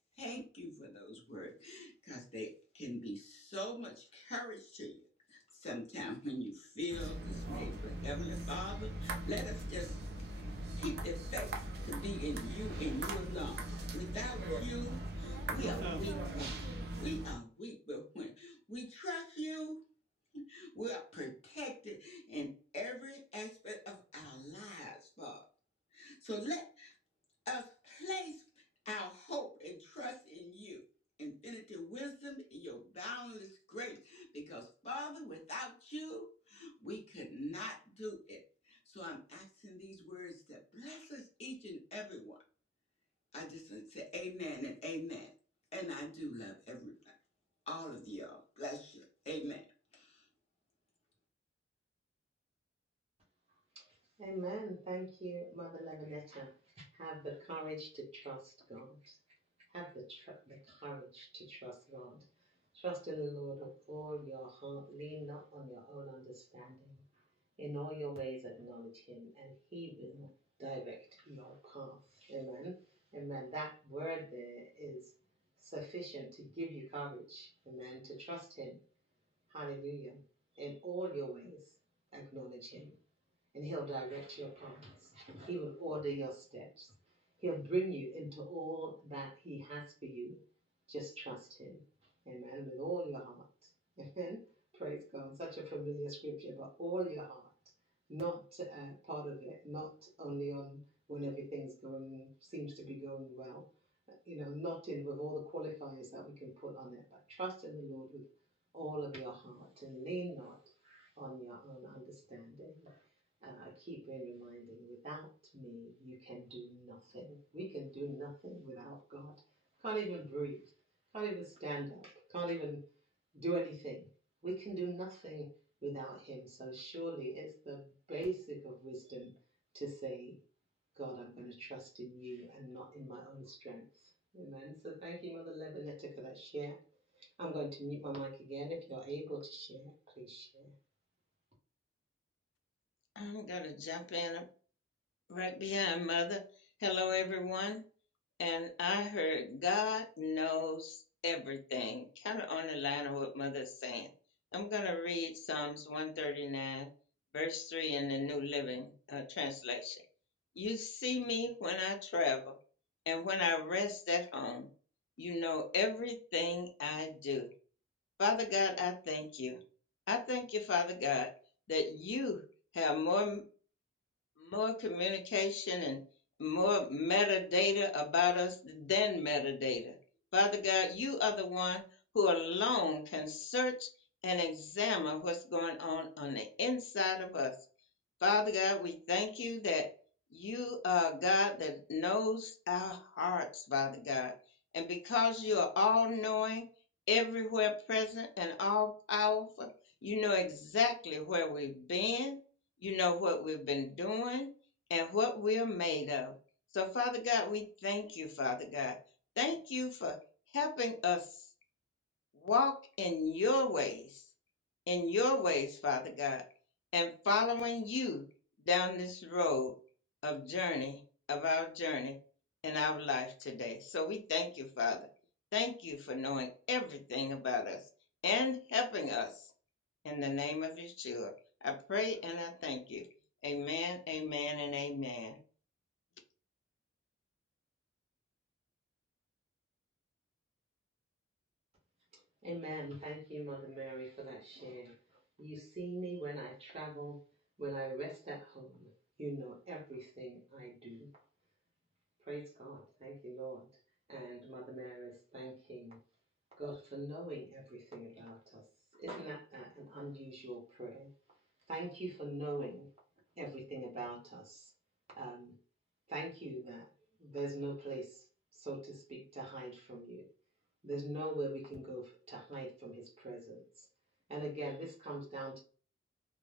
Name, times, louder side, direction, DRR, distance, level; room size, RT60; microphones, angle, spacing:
voice 1, 0.2-5.0 5.3-9.9 10.3-10.5 10.8-11.5 11.8-13.6 13.9-19.8 20.3-25.4 25.9-26.9 27.5-28.4 28.8-30.8 31.2-42.4 43.3-45.3 45.7-46.9 47.7-49.7 49.9-50.2, left 1 dB, 35° left, -1 dB, 0.9 m, -44 dB
sound 1, 6.9-17.4, right 1 dB, 55° right, 0.4 m, -40 dB
voice 2, 54.2-59.2 59.7-62.3 62.7-67.0 67.6-70.3 70.6-72.8 73.1-75.0 75.6-78.8 79.5-80.2 80.6-81.6 82.1-83.0 83.5-86.9 87.4-90.4 90.9-91.8 92.3-93.7 94.0-94.4 94.7-97.5 98.1-100.8 101.1-103.6 104.1-108.3 108.7-113.0 113.4-119.4 119.8-120.6 121.1-122.8 123.3-124.1 124.4-125.5 125.8-129.3 129.7-130.4 131.0-136.8 137.2-140.7 242.1-245.0 245.4-247.2 247.6-248.9 249.2-251.1 252.2-253.7 254.1-256.0 256.6-258.6 258.9-261.1 261.7-262.9 263.4-264.7 265.1-265.6 266.1-266.9 267.2-268.2 268.6-270.3 270.8-273.9 274.3-275.6, right 2 dB, 30° right, -2 dB, 0.8 m, -43 dB
voice 3, 143.2-144.5 145.3-146.4 146.8-147.8 148.4-151.0 151.2-154.1 154.5-156.9 157.3-160.0 160.6-162.6 163.1-164.7 165.2-167.5 168.2-169.6 170.1-171.3 171.7-172.4 172.7-173.4 174.4-176.0 176.4-180.0 180.3-181.8 182.1-183.9 184.2-187.6 188.2-189.9 190.3-194.3 194.7-196.7 197.1-199.7 200.0-202.4 202.8-204.5 204.9-206.3 206.7-209.0 209.4-210.2 210.5-211.3 212.4-214.2 214.9-216.4 216.9-218.3 218.7-219.8 220.2-221.0 221.3-222.2 222.6-225.1 225.5-227.8 228.2-229.3 230.0-231.3 231.6-233.1 233.4-235.4, left 4 dB, 80° left, 6 dB, 0.5 m, -33 dB
2.4 x 2.0 x 3.2 m, 0.38 s
head